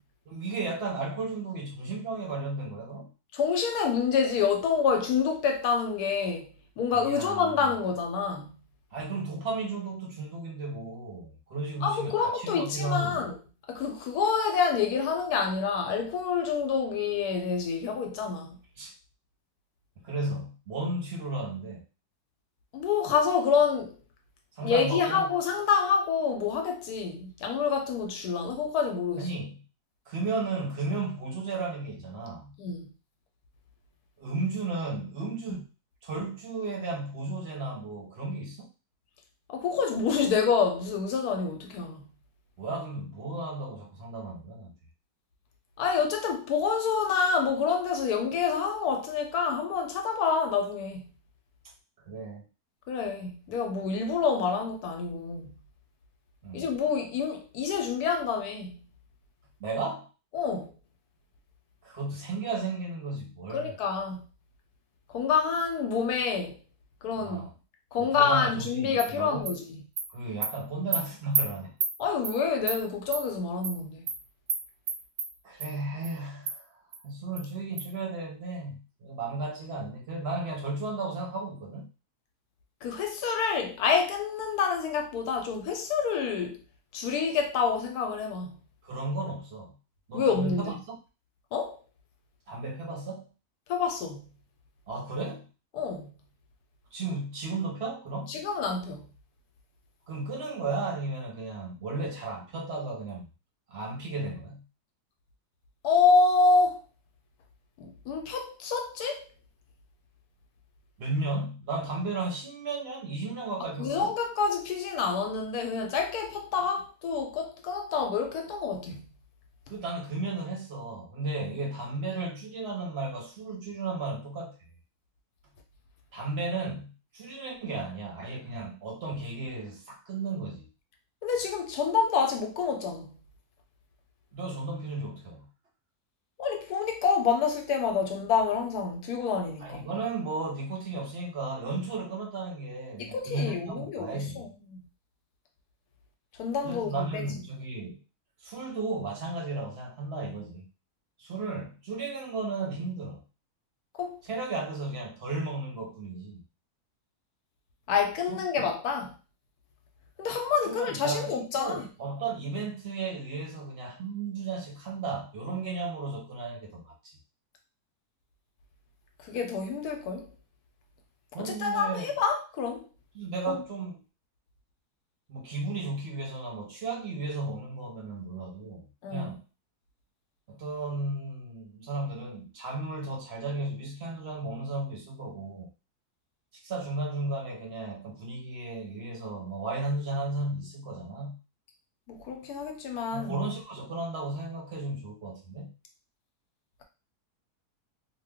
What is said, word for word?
그럼 이게 약간 알코올 중독이 정신병에 관련된 거야, 그럼? 정신의 문제지. 어떤 거에 중독됐다는 게 뭔가 의존한다는 거잖아. 아니 그럼 도파민 중독도 중독인데 뭐 그런 식으로. 아 뭐 그런 것도 있지만 아, 그, 그거에 대한 얘기를 하는 게 아니라 알코올 중독에 대해서 얘기하고 있잖아. 그래서 뭔 치료를 하는데? 뭐 가서 그런 얘기하고 상담하고 뭐 하겠지. 약물 같은 것도 줄라나? 그거까지 모르겠어. 아니 금연은 금연 보조제라는 게 있잖아. 응. 음주는 음주 절주에 대한 보조제나 뭐 그런 게 있어? 아 그거까지 모르지. 내가 무슨 의사도 아니고 어떻게 알아. 뭐야 그럼 뭐 한다고 자꾸 상담하는 거야 나한테? 아니 어쨌든 보건소나 뭐 그런 데서 연계해서 하는 거 같으니까 한번 찾아봐 나중에. 그래. 그래. 내가 뭐 일부러 말하는 것도 아니고. 응. 이제 뭐 임, 이세 준비한다며. 내가? 어. 그것도 생겨야 생기는 거지 뭘. 그러니까 건강한 몸에 그런 어. 건강한 준비가 필요한 거지. 그 약간 꼰대 같은 말을 하네. 아니 왜 내가 걱정돼서 말하는 건데. 그래 술을 줄이긴 줄여야 되는데 마음 같지가 않네. 그래 나는 그냥 절주한다고 생각하고 있거든. 그 횟수를 아예 끊는다는 생각보다 좀 횟수를 줄이겠다고 생각을 해봐. 그런 건 없어. 너 왜 없는데? 펴봤어? 어? 담배 펴봤어? 펴봤어. 아 그래? 어. 지금 지금도 펴? 그럼? 지금은 안 펴. 그럼 끊은 거야? 아니면 그냥 원래 잘 안 폈다가 그냥 안 피게 된 거야? 어... 음, 폈었지? 몇 년? 난 담배를 한 십몇 년? 이십 년 가까이 폈어. 그 정도까지 피진 않았는데 그냥 짧게 폈다가 또 끊, 끊었다가 뭐 이렇게 했던 것 같아. 그 나는 금연을 했어. 근데 이게 담배를 줄이라는 말과 술을 줄이라는 말은 똑같아. 담배는 줄이는 게 아니야. 아예 그냥 어떤 계기에서 싹 끊는 거지. 근데 지금 전담도 아직 못 끊었잖아. 내가 전담 피는지 어떻게 알아? 아니 보니까 만났을 때마다 전담을 항상 들고 다니니까. 아니, 이거는 뭐 니코틴이 없으니까 연초를 끊었다는 게 니코틴이 없는 게 어딨어. 전담도 나는 저기 술도 마찬가지라고 생각한다 이거지. 술을 줄이는 거는 힘들어. 꼭 체력이 안 돼서 그냥 덜 먹는 것 뿐이지. 아예 끊는 게 맞다? 근데 한 번에 끊을 자신도 없잖아. 어떤 이벤트에 의해서 그냥 한두 잔씩 한다 이런 개념으로 접근하는 게 더 맞지. 그게 더 힘들걸? 어쨌든 한번 해봐 그럼. 내가 어? 좀 뭐 기분이 좋기 위해서나 뭐 취하기 위해서 먹는 거면은 몰라도 그냥 응. 어떤 사람들은 잠을 더 잘 자기 위해서 위스키 한두 잔 먹는 사람도 있을 거고 식사 중간중간에 그냥 약간 분위기에 의해서 뭐 와인 한두 잔 하는 사람도 있을 거잖아. 뭐 그렇긴 하겠지만 뭐 그런 식으로 접근한다고 생각해주면 좋을 것 같은데?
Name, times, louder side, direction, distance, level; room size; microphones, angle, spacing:
voice 1, 0.3-3.1 6.9-7.8 8.9-12.1 12.4-13.3 18.8-18.9 20.0-21.8 24.6-25.3 29.2-29.6 30.1-32.5 34.2-35.7 36.0-38.7 42.6-44.7 52.1-52.4 56.4-56.7 59.6-60.1 61.8-63.8 67.2-67.5 68.0-69.5 70.1-71.8 75.4-76.7 77.0-81.9 88.8-89.8 90.1-91.0 92.5-93.3 94.9-95.5 96.9-98.4 100.1-103.3 103.7-104.6 111.0-114.1 119.7-124.6 126.1-130.7 134.3-135.5 139.6-144.5 146.6-148.0 148.4-150.6 151.2-153.2 154.2-156.4 158.3-158.7 160.7-166.9 171.3-172.1 173.1-174.0 175.3-179.4 180.5-185.7 186.6-191.4 193.1-195.7, right 3 dB, 55° right, 0.8 m, -34 dB
voice 2, 3.3-6.5 6.8-8.5 11.8-13.4 13.7-18.6 22.7-24.0 24.6-29.3 32.6-32.8 35.5-35.6 39.5-42.0 45.8-51.1 52.9-55.5 56.5-58.8 60.3-60.7 63.5-64.2 65.1-66.6 67.0-67.4 67.9-69.8 72.0-74.0 82.8-86.6 86.9-88.6 90.1-90.7 91.5-91.8 93.7-94.2 95.7-96.1 98.3-99.0 105.8-106.8 107.8-109.3 113.8-119.0 131.2-133.1 136.4-139.9 143.0-144.8 146.4-147.2 154.0-154.2 157.9-159.1 160.2-161.9 169.2-170.3 171.4-172.8 173.5-173.6 179.0-179.3 192.1-193.4, left 6 dB, 80° left, 1.1 m, -27 dB
Animal, 69.0-69.1 69.5-69.6 70.0-70.1 70.4-70.5 70.9-71.0 71.3-71.4 71.8-71.9 72.2-72.4 72.7-72.8 73.1-73.2 73.6-73.8 74.1-74.2 74.5-74.6 74.9-75.3 75.6-75.7 76.0-76.1 76.5-76.6 76.9-77.0 77.4-77.5 77.8-77.9, right 5 dB, 85° right, 1.2 m, -29 dB
2.8 x 2.2 x 3.4 m
omnidirectional pair, 1.7 m